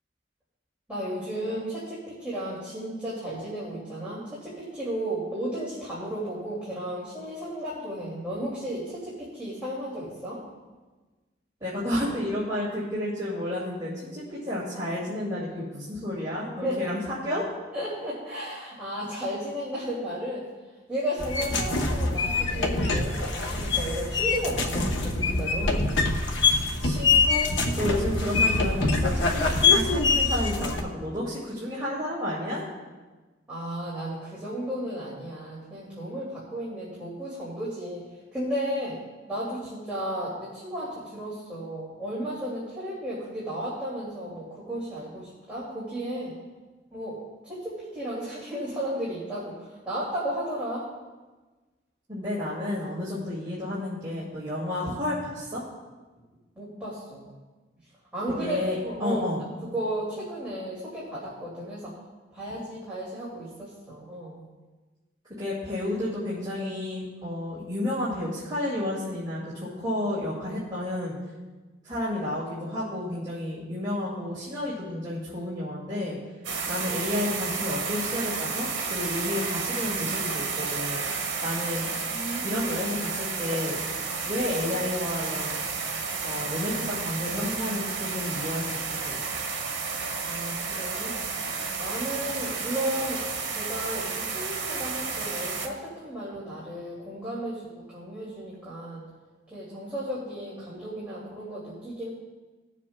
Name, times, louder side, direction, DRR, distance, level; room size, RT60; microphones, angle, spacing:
voice 1, 0.9-10.4 16.6-16.9 17.7-20.5 20.9-25.8 33.5-39.0 39.3-46.3 46.9-50.9 56.6-57.3 58.1-59.2 59.6-62.0 62.3-64.5 82.1-82.5 90.2-91.2 91.8-93.2 93.5-99.0 99.5-102.1, equal, 5° right, -9 dB, 2.6 m, -34 dB
voice 2, 11.6-17.4 26.8-27.4 27.7-29.4 29.7-32.6 52.1-55.6 58.4-59.5 65.4-71.2 71.8-76.2 76.7-81.8 82.4-83.8 84.2-85.6 86.2-89.2, left 1 dB, 25° right, -9 dB, 2.5 m, -31 dB
sound 1, 21.2-30.8, left 3 dB, 80° left, 1.1 m, -24 dB
sound 2, 76.4-95.7, right 5 dB, 70° right, 1.4 m, -31 dB
19.5 x 7.4 x 2.4 m, 1.3 s
head